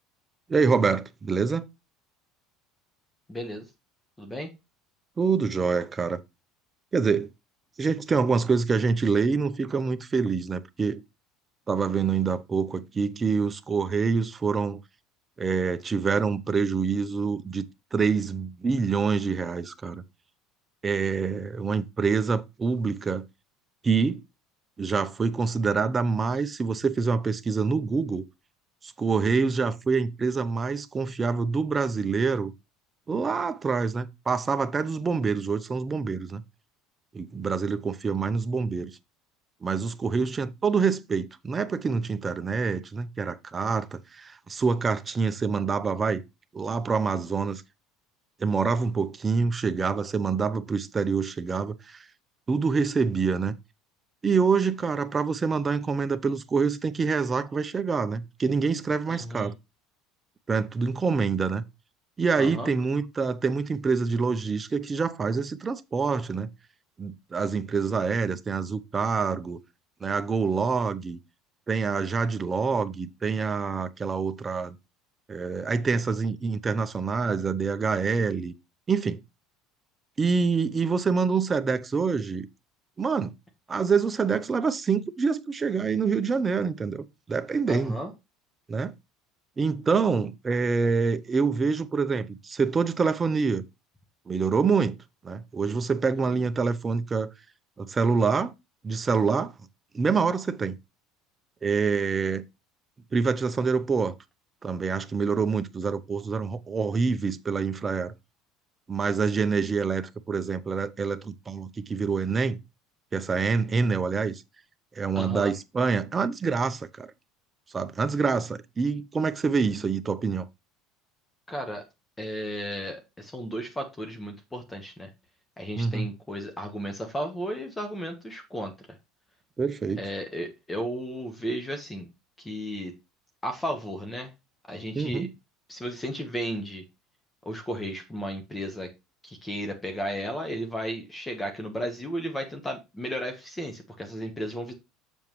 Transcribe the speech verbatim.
E aí, Roberto, beleza? Beleza. Tudo bem? Tudo jóia, cara. Quer dizer, a gente tem algumas coisas que a gente lê e não fica muito feliz, né? Porque estava vendo ainda há pouco aqui que os Correios foram, é, tiveram um prejuízo de três bilhões de reais, cara. É uma empresa pública que já foi considerada a mais, se você fizer uma pesquisa no Google, os Correios já foi a empresa mais confiável do brasileiro lá atrás, né? Passava até dos bombeiros, hoje são os bombeiros, né? E o brasileiro confia mais nos bombeiros. Mas os Correios tinham todo o respeito. Na época que não tinha internet, né? Que era carta, a sua cartinha você mandava, vai, lá para o Amazonas, demorava um pouquinho, chegava, você mandava para o exterior, chegava, tudo recebia, né? E hoje, cara, para você mandar encomenda pelos Correios, você tem que rezar que vai chegar, né? Porque ninguém escreve mais caro. Uhum. Então é tudo encomenda, né? E aí tem Aham. muita, tem muita empresa de logística que já faz esse transporte, né? As empresas aéreas, tem a Azul Cargo, né? A GoLog, tem a Jadlog, tem a, aquela outra. eh, Aí tem essas in- internacionais, a D H L, enfim. E, e você manda um Sedex hoje, mano, às vezes o Sedex leva cinco dias para chegar aí no Rio de Janeiro, entendeu? Dependendo, Aham. né? Então, é, eu vejo, por exemplo, setor de telefonia melhorou muito, né? Hoje você pega uma linha telefônica celular, de celular, mesma hora você tem. É, privatização de aeroporto, também acho que melhorou muito, porque os aeroportos eram horríveis pela Infraero. Mas as de energia elétrica, por exemplo, a Eletropaulo aqui que virou Enem, que essa En- Enel, aliás, é uma da Aham. Espanha, é uma desgraça, cara, sabe? É uma desgraça. E como é que você vê isso aí, tua opinião? Cara, é, são dois fatores muito importantes, né? A gente Uhum, tem coisa, argumentos a favor e os argumentos contra. perfeito. É, e- eu vejo assim que a favor, né? A Uhum, gente, se você se a gente vende os Correios para uma empresa que queira pegar ela, ele vai chegar aqui no Brasil, ele vai tentar melhorar a eficiência, porque essas empresas vão vir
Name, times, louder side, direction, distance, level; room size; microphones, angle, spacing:
voice 1, 0.5-1.6 5.2-6.2 6.9-7.3 7.8-11.0 11.7-14.8 15.4-17.6 17.9-20.0 20.8-23.3 23.8-24.2 24.8-28.2 28.8-32.5 33.1-36.4 37.1-38.9 39.6-46.2 46.5-47.6 48.4-52.1 52.5-53.5 54.2-59.5 60.5-61.6 62.2-66.5 67.0-69.6 70.0-71.2 71.7-74.8 75.3-78.5 78.9-79.2 80.2-82.5 83.0-83.3 83.7-88.0 88.7-88.9 89.6-93.6 94.3-95.0 95.2-97.3 97.8-98.5 98.8-99.5 99.9-100.8 101.6-102.4 103.1-104.1 104.6-108.1 108.9-112.6 113.1-114.4 114.9-117.1 117.7-120.5 125.8-126.1 129.6-130.0 135.0-135.3, right 5 dB, 20° right, 0.7 m, -26 dB
voice 2, 3.3-3.7 4.2-4.5 59.1-59.5 62.4-62.7 87.7-88.1 115.1-115.5 121.5-121.8 122.2-125.1 125.6-128.9 130.0-132.1 132.4-132.9 133.4-134.3 134.7-135.3 135.7-136.8 137.4-138.9 139.2-144.7, equal, 10° left, 1.2 m, -34 dB
7.1 x 7.0 x 3.1 m
cardioid pair, 140°, 0 cm